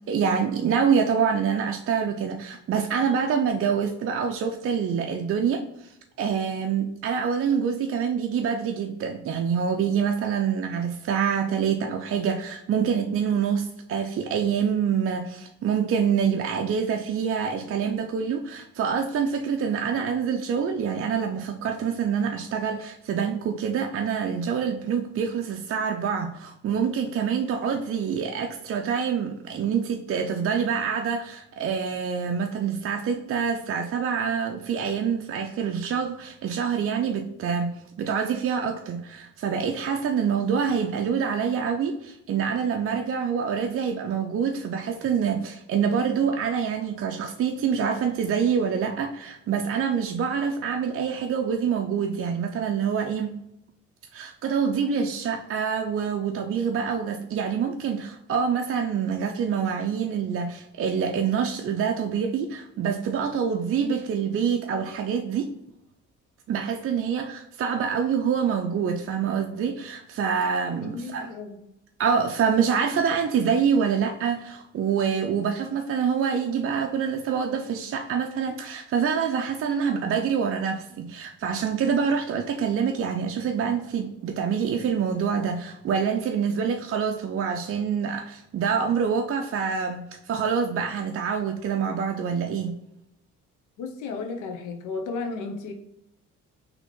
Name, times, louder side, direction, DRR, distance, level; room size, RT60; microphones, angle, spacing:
voice 1, 0.1-53.3 54.1-65.5 66.5-71.3 72.0-92.8, right 7 dB, 45° right, 3 dB, 0.5 m, -26 dB
voice 2, 70.8-71.6 93.8-95.7, left 4 dB, 85° left, 4 dB, 0.7 m, -33 dB
4.0 x 2.9 x 3.0 m, 0.81 s
cardioid pair, 90°, 30 cm